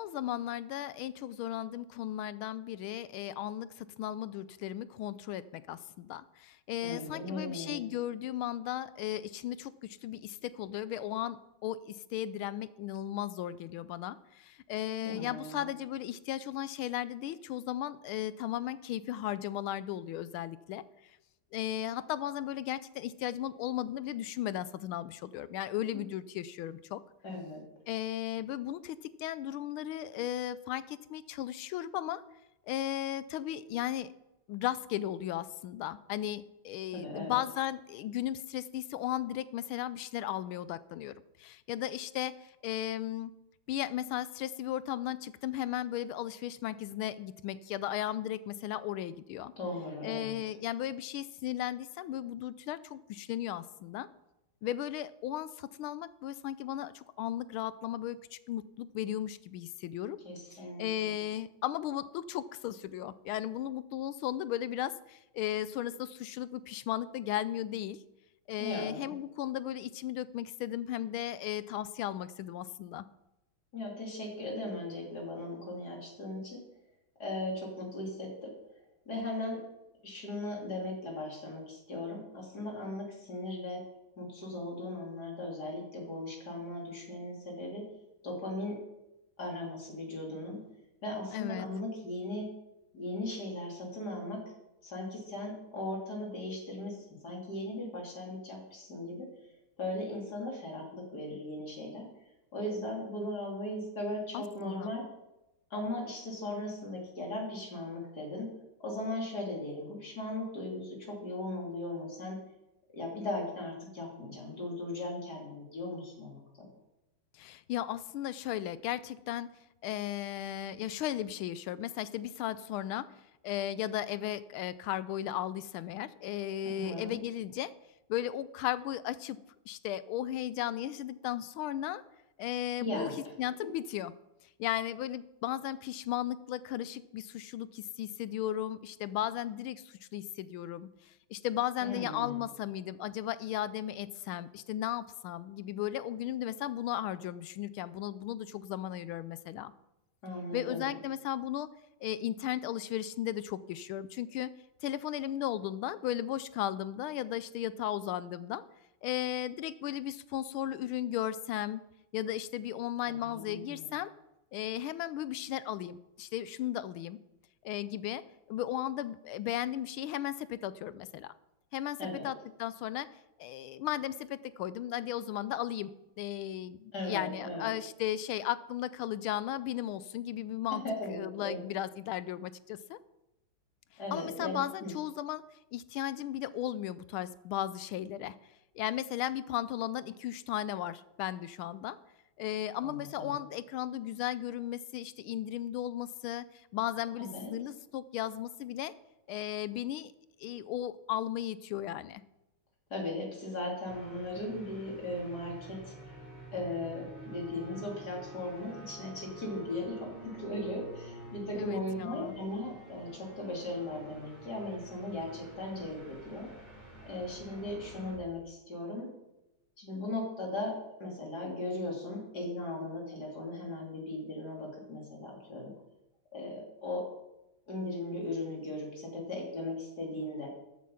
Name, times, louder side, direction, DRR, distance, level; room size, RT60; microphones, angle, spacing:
voice 1, 0.0-20.8 21.5-27.0 27.9-32.2 32.7-34.1 34.5-41.1 41.4-43.3 43.7-49.5 50.0-54.1 54.6-60.2 60.8-68.0 68.5-73.1 91.3-91.7 104.3-104.9 117.3-119.6 119.8-123.1 123.4-127.7 128.1-129.4 129.7-132.0 132.4-133.1 133.4-134.1 134.6-149.7 150.5-151.7 152.0-154.5 154.8-158.6 159.0-161.8 162.1-164.1 164.5-167.2 167.6-168.2 168.5-171.3 171.7-173.1 173.4-175.9 176.2-180.8 181.1-183.0 184.1-185.4 185.7-188.4 188.7-192.0 192.4-196.5 196.7-198.9 199.3-200.1 200.4-202.2 211.5-212.4, left 12 dB, 85° left, 16 dB, 1.5 m, -36 dB
voice 2, 6.8-7.8 15.0-15.7 27.2-27.6 36.9-37.4 49.6-50.6 60.2-61.1 68.6-69.0 73.7-76.6 77.2-78.5 79.1-79.6 80.0-83.8 84.2-87.8 88.2-88.8 89.4-90.6 91.0-92.5 92.9-94.4 94.8-99.3 99.8-102.1 102.5-105.0 105.7-108.5 108.8-112.4 112.9-116.7 126.8-127.2 132.8-133.3 141.8-142.4 150.2-150.9 163.1-163.9 172.0-172.3 176.9-177.7 180.8-181.6 184.0-184.9 192.8-193.3 197.2-197.5 202.9-206.2 206.5-216.5 217.0-219.1 219.8-225.7 226.3-227.0 227.7-230.5, left 2 dB, 50° left, -1 dB, 3.6 m, -38 dB
sound 1, 203.9-218.2, right 1 dB, 20° left, 4.0 m, -49 dB
13.5 x 8.4 x 5.7 m, 0.92 s
omnidirectional pair, 2.3 m